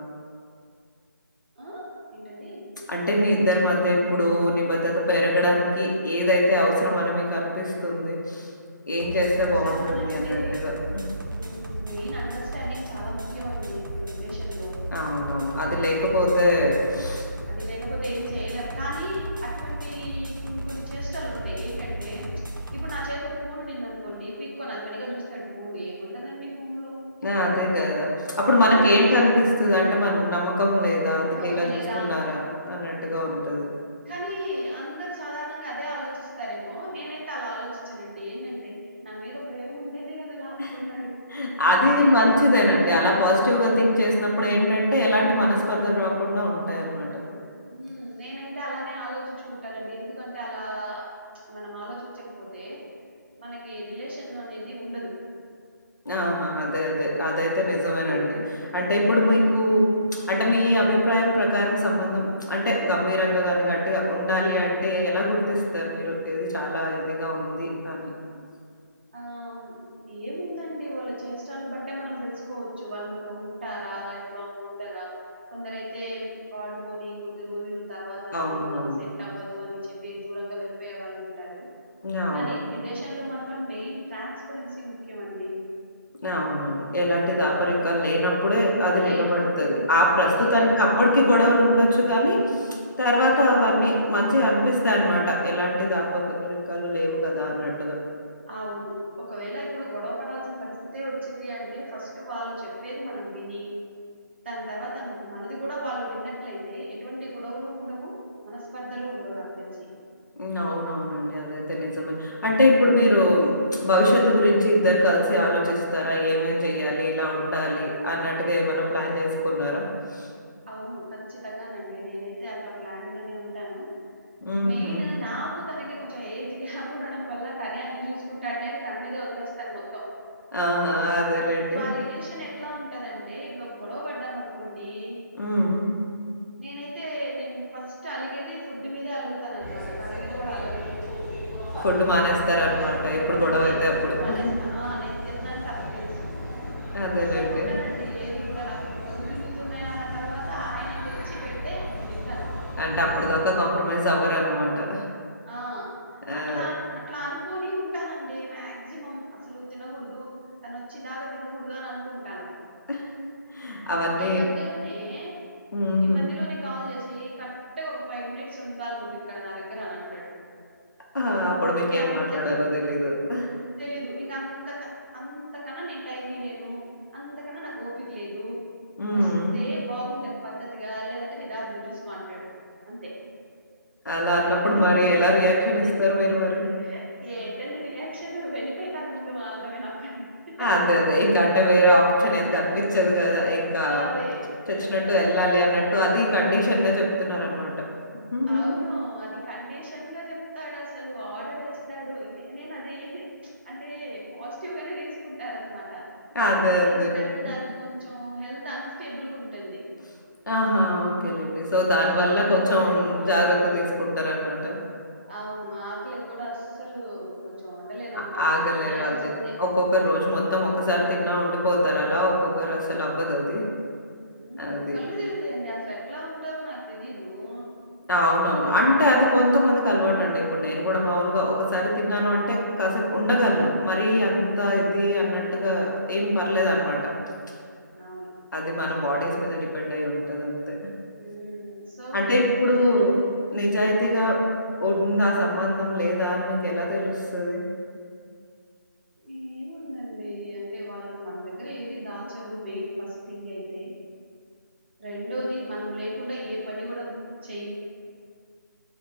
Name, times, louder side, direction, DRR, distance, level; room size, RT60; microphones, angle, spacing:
voice 1, 1.6-2.7 9.3-10.6 11.2-14.8 17.5-22.3 22.7-27.0 28.7-29.2 31.2-32.1 34.0-41.2 41.7-43.3 47.7-51.1 51.5-52.8 53.4-55.1 58.0-58.6 59.2-59.8 69.1-75.1 75.5-81.7 82.3-85.6 88.7-90.0 90.3-90.8 93.3-93.7 98.5-103.7 104.4-108.2 108.4-109.9 120.7-123.9 124.6-130.1 131.7-135.2 136.6-140.9 143.4-146.3 147.1-152.5 155.5-160.3 160.6-162.5 164.2-165.4 166.0-170.3 171.8-172.5 173.8-176.8 177.1-178.6 179.0-182.5 182.9-183.2 184.4-185.1 185.8-185.9 186.6-190.7 192.5-192.9 193.8-195.3 198.5-203.3 203.6-206.0 206.8-209.8 212.1-214.1 215.2-218.5 218.8-219.6 224.4-227.8 237.9-238.3 241.2-243.3 249.2-253.9 255.0-257.6, equal, 35° right, -6 dB, 0.7 m, -35 dB
voice 2, 2.9-8.5 8.9-11.0 14.9-17.3 27.2-28.1 28.4-33.7 40.6-40.7 41.3-47.4 56.1-58.4 58.7-59.8 60.3-68.1 78.3-79.0 82.0-82.6 86.2-98.0 110.4-113.6 113.8-119.9 124.4-125.1 130.5-131.9 135.4-135.9 141.8-144.5 146.9-147.7 152.8-155.1 156.3-156.7 162.9-163.0 163.5-164.4 165.7-166.3 171.1-173.6 179.0-179.6 184.1-186.6 190.6-194.1 194.7-197.7 198.3-198.8 206.3-207.5 210.5-214.8 218.2-219.3 219.6-223.6 224.6-225.0 228.1-237.0 238.5-240.9 242.1-243.2 243.5-244.4 244.8-247.6, left 1 dB, 65° left, -2 dB, 0.6 m, -22 dB
sound 1, 9.0-23.1, right 1 dB, 90° right, 0.4 m, -34 dB
sound 2, 139.6-153.4, equal, 20° left, 1.1 m, -34 dB
4.8 x 2.1 x 2.9 m, 2.2 s
figure-of-eight pair, 160°, 11 cm